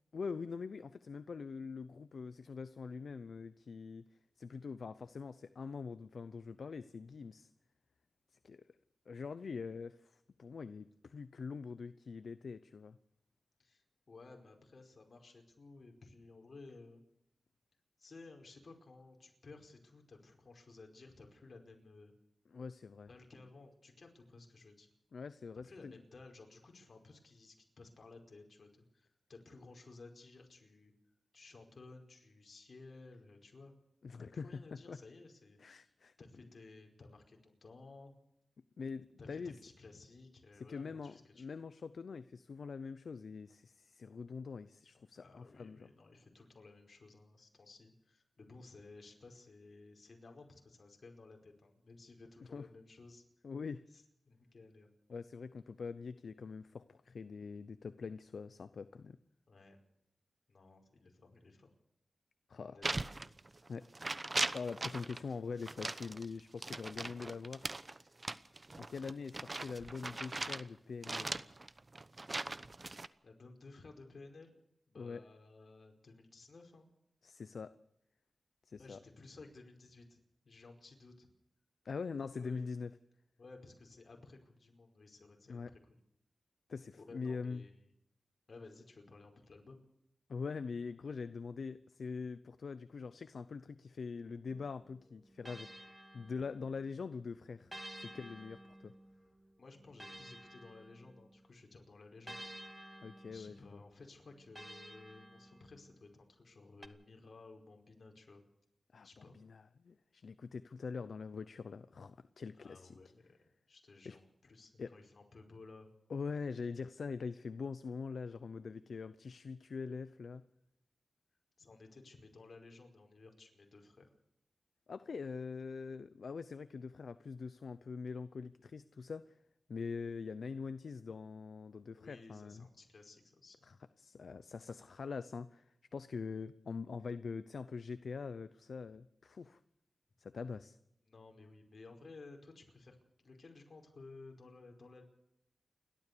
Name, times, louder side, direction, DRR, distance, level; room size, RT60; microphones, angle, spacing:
voice 1, 0.1-4.0 4.4-7.5 8.4-8.6 9.1-13.0 22.5-23.1 25.1-25.9 34.0-35.0 35.6-36.1 38.8-39.6 40.6-45.9 52.5-52.7 53.4-53.8 55.1-59.2 62.5-62.8 63.7-63.9 64.5-67.6 68.8-71.4 75.0-75.2 77.2-77.7 78.7-79.0 81.8-82.9 85.5-85.7 86.7-87.6 90.3-97.7 98.0-98.9 103.0-103.8 108.9-109.1 109.3-113.0 114.0-114.2 114.8-114.9 116.1-120.4 124.9-129.3 129.7-132.7 133.6-135.6 135.9-139.6 140.2-140.8, left 5 dB, 80° left, 13 dB, 0.7 m, -44 dB
voice 2, 13.6-17.0 18.0-22.1 23.1-24.9 25.6-28.7 28.9-30.9 31.3-33.7 34.2-35.9 36.2-38.1 39.2-41.4 45.1-53.2 53.9-54.9 59.5-59.8 60.5-61.7 62.6-63.1 73.2-74.5 74.9-76.9 78.8-80.2 80.4-81.3 82.1-82.6 83.4-86.0 87.0-87.8 88.5-89.8 99.6-102.5 103.3-108.4 109.0-109.4 112.6-113.4 113.7-115.9 121.6-124.1 131.9-133.7 141.1-145.0, left 3 dB, 60° left, 3 dB, 5.0 m, -56 dB
sound 1, 62.8-63.7 63.9-65.2 65.6-70.7 71.0-73.1, right 2 dB, 35° right, 0.9 m, -39 dB
sound 2, 94.5-96.9 97.7-101.5 102.3-106.0 106.8-106.9, right 1 dB, 10° right, 1.6 m, -53 dB
29.5 x 12.5 x 6.9 m, 0.79 s
wide cardioid pair, 85°, 0 cm